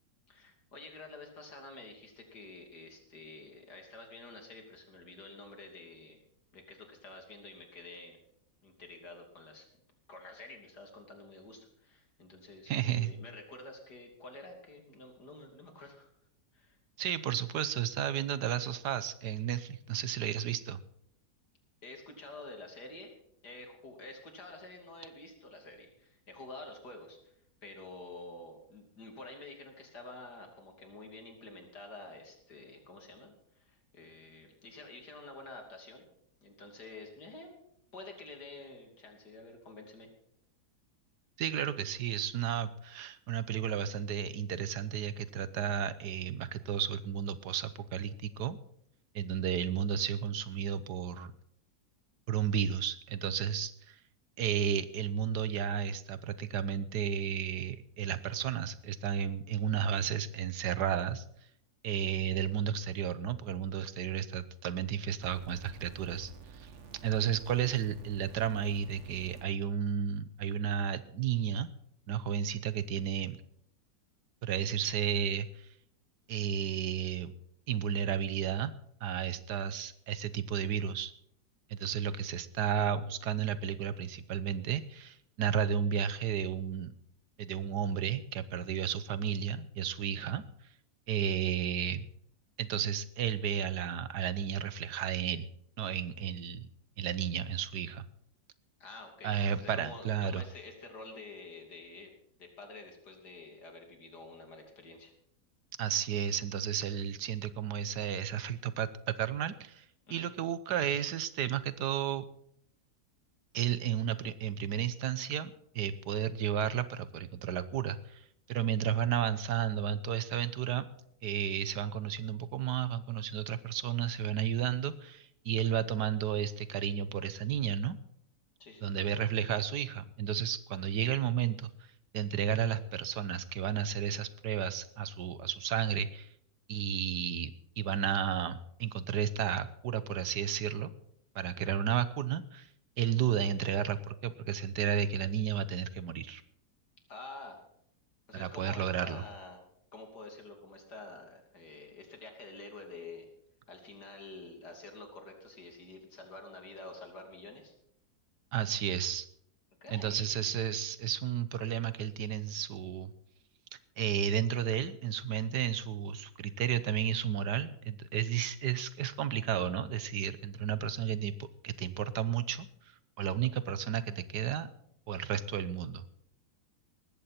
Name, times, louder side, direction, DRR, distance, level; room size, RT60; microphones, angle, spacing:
voice 1, 0.3-6.2 6.5-8.2 8.6-9.7 10.1-16.1 16.5-16.8 21.8-23.1 23.4-27.4 27.6-36.1 36.4-37.6 37.9-40.1 98.8-102.1 102.4-105.1 110.1-110.3 128.6-129.0 141.6-141.7 147.1-147.6 148.3-149.6 149.9-153.3 153.7-157.7 159.8-160.3, left 2 dB, 80° left, 3 dB, 3.4 m, -49 dB
voice 2, 12.7-13.1 17.0-20.8 41.4-48.6 49.1-51.3 52.3-54.0 54.4-61.2 61.8-66.3 66.6-66.7 67.0-71.7 72.1-73.4 74.4-75.7 76.3-77.3 77.7-78.7 79.0-81.1 81.7-86.9 87.4-90.4 91.1-92.1 92.6-95.5 95.8-96.7 97.0-98.1 99.2-100.4 105.8-109.8 110.1-112.2 113.5-120.8 121.2-128.0 128.8-131.7 132.1-136.3 136.7-140.9 141.3-142.7 143.0-146.4 148.4-149.2 158.5-159.3 159.9-163.1 164.0-172.7 173.2-174.7 175.1-176.1, right 9 dB, 85° right, 15 dB, 1.5 m, -32 dB
sound 1, 65.2-69.4 70.4-70.5, right 5 dB, 50° right, 1.3 m, -51 dB
19.0 x 14.5 x 4.3 m, 0.72 s
omnidirectional pair, 1.7 m